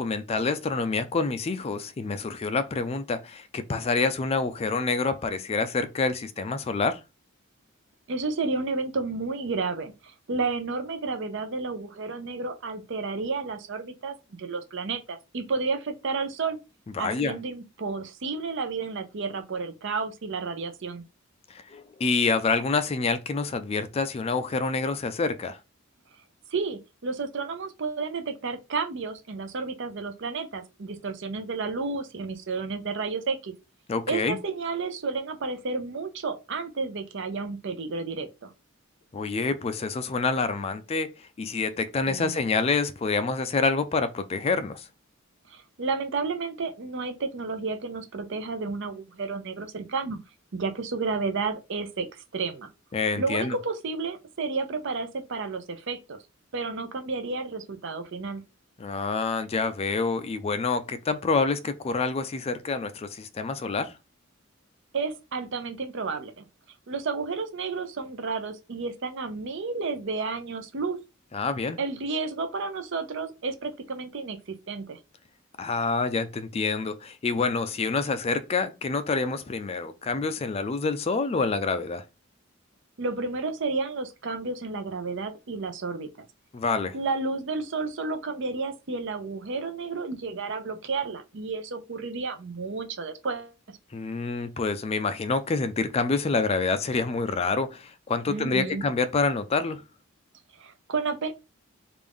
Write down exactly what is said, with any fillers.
Comentar de astronomía con mis hijos y me surgió la pregunta, ¿qué pasaría si un agujero negro apareciera cerca del sistema solar? Eso sería un evento muy grave. La enorme gravedad del agujero negro alteraría las órbitas de los planetas y podría afectar al Sol, Vaya. haciendo imposible la vida en la Tierra por el caos y la radiación. ¿Y habrá alguna señal que nos advierta si un agujero negro se acerca? Sí, los astrónomos pueden detectar cambios en las órbitas de los planetas, distorsiones de la luz y emisiones de rayos X. Ok. Estas señales suelen aparecer mucho antes de que haya un peligro directo. Oye, pues eso suena alarmante. ¿Y si detectan esas señales, podríamos hacer algo para protegernos? Lamentablemente, no hay tecnología que nos proteja de un agujero negro cercano, ya que su gravedad es extrema. Lo único Entiendo. posible sería prepararse para los efectos, pero no cambiaría el resultado final. Ah, ya veo. Y bueno, ¿qué tan probable es que ocurra algo así cerca de nuestro sistema solar? Es altamente improbable. Los agujeros negros son raros y están a miles de años luz. Ah, bien. El riesgo para nosotros es prácticamente inexistente. Ah, ya te entiendo. Y bueno, si uno se acerca, ¿qué notaríamos primero? ¿Cambios en la luz del sol o en la gravedad? Lo primero serían los cambios en la gravedad y las órbitas. Vale. La luz del Sol solo cambiaría si el agujero negro llegara a bloquearla, y eso ocurriría mucho después. Mm, pues me imagino que sentir cambios en la gravedad sería muy raro. ¿Cuánto tendría que Ujú. cambiar para notarlo? Con apenas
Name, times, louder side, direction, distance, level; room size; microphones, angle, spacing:
voice 1, 0.0-7.0 17.0-17.4 21.5-25.6 33.9-34.4 39.1-44.9 52.9-53.6 58.8-63.9 71.3-71.8 75.6-82.0 86.5-87.0 93.9-99.8, left 4 dB, 30° left, 0.3 m, -27 dB
voice 2, 8.1-16.6 17.0-21.0 26.5-33.5 34.1-38.5 42.1-42.4 45.5-50.2 50.5-52.1 52.3-52.7 53.1-56.2 56.5-58.4 64.9-66.4 66.9-71.0 71.8-75.0 83.0-86.1 86.9-93.5 98.3-98.8 100.6-101.3, right 4 dB, 60° right, 0.6 m, -31 dB
3.4 x 2.5 x 3.5 m
head